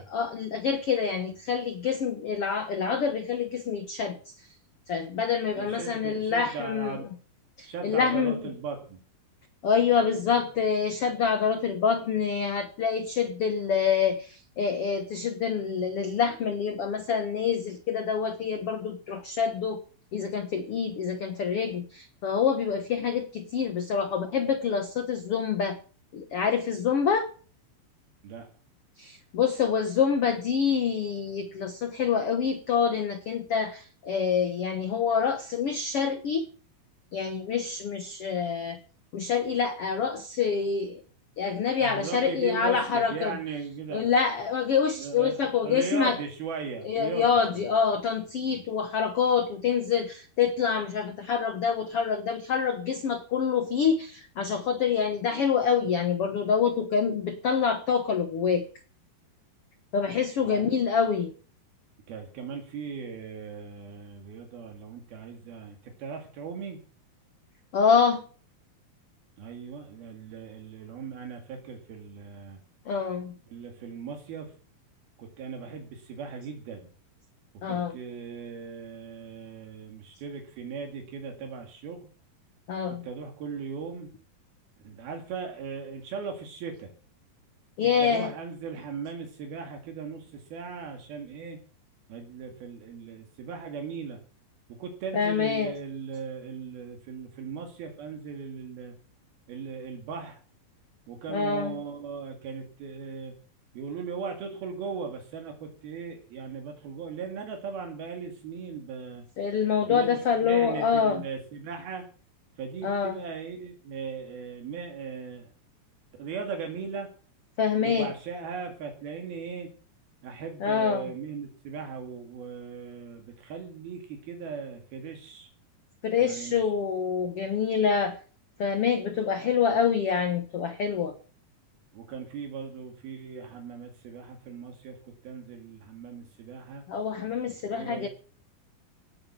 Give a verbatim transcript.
اه غير كده يعني تخلي الجسم الع... العضل بيخلي الجسم يتشد، فبدل ما يبقى مثلا يشد يشد اللحم ع- شد اللحم عضلات البطن. ايوه بالظبط، شد عضلات البطن، هتلاقي تشد ال آه، آه، تشد ال- اللحم اللي يبقى مثلا نازل كده دوت، هي برضو بتروح شده، اذا كان في الايد اذا كان في الرجل. فهو بيبقى فيه حاجات كتير بصراحة. وبحب كلاسات الزومبا. عارف الزومبا؟ لا. بص، هو الزومبا دي كلاسات حلوة قوي، بتقعد انك انت آه، يعني هو رقص مش شرقي، يعني مش مش آه، مش شرقي، لا رقص اجنبي على شرقي الرقي على وسط حركة. يعني كده. لا وش ر- وشك وجسمك رياضي شوية، رياضي. ياضي، اه تنطيط وحركات، وتنزل تطلع مش عارفه تحرك ده وتحرك ده، بتحرك جسمك كله فيه عشان خاطر يعني ده حلو قوي يعني برضو دوت، وكمان بتطلع الطاقه اللي جواك، فبحسه اه جميل قوي. ك- كمان في آه، رياضة لو انت عايزة، انت بتعرف تعومي؟ اه. ايوه ال- ال- العوم، انا فاكر في ال- اه. في في المصيف كنت انا بحب السباحة جدا، وكنت اه. آه، مشترك في نادي كده تبع الشغل. اه. كنت اروح كل يوم، عارفة آه، ان شاء الله في الشتاء كنت اروح ياه. انزل حمام السباحة كده نص ساعة. عشان ايه؟ ال- في ال- ال- السباحة جميلة. وكنت انزل ال فاهماه. ال ال في ال- في المصيف انزل ال- ال- البحر. اه. وكانوا كانت آه، يقولوا لي اوعى تدخل جوه، بس انا كنت ايه يعني بدخل جوه، لان انا طبعا بقالي سنين ب- في الموضوع ده بمارس فاللي هو مهنة اه. السباحة. فدي اه. بتبقى ايه آه، آه، ما- آه، رياضة جميلة فاهماه. وبعشقها. فتلاقيني ايه احب اه. مهنة السباحة، وبتخليكي كده فريش. يعني فريش مش وجميلة. فاهماك، بتبقى حلوة قوي يعني، بتبقى حلوة. وكان في برضه في حمامات سباحة في المصيف، كنت انزل حمام السباحة. هو حمام السباحة و...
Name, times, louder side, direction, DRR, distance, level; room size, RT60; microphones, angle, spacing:
voice 1, 0.0-4.3 4.9-6.9 7.6-8.4 9.6-19.8 20.1-25.8 26.1-27.3 29.0-36.5 37.1-38.8 39.1-41.0 41.4-43.4 43.9-46.2 46.8-58.6 59.9-61.3 67.7-68.2 72.9-73.3 77.6-78.0 82.7-83.0 87.8-88.3 95.1-95.7 101.3-101.8 109.4-111.2 112.8-113.1 117.6-118.1 120.6-121.1 126.0-128.2 128.6-131.1 136.9-138.1, left 6 dB, 65° left, 9 dB, 1.5 m, -26 dB
voice 2, 5.6-7.1 7.6-9.0 28.2-28.5 41.8-44.0 45.0-47.6 48.4-48.6 60.4-60.7 62.1-66.8 69.4-72.6 73.5-74.5 75.2-76.9 77.6-82.1 82.9-84.1 84.8-86.9 87.8-91.6 92.1-94.2 94.7-98.9 99.5-100.4 101.1-103.3 103.7-109.2 109.8-112.1 112.6-115.5 116.2-117.1 117.8-119.7 120.2-125.5 126.2-126.6 131.9-136.8 137.7-138.1, right 6 dB, 75° right, 3 dB, 4.0 m, -38 dB
17.5 x 8.9 x 7.4 m, 0.41 s
omnidirectional pair, 4.4 m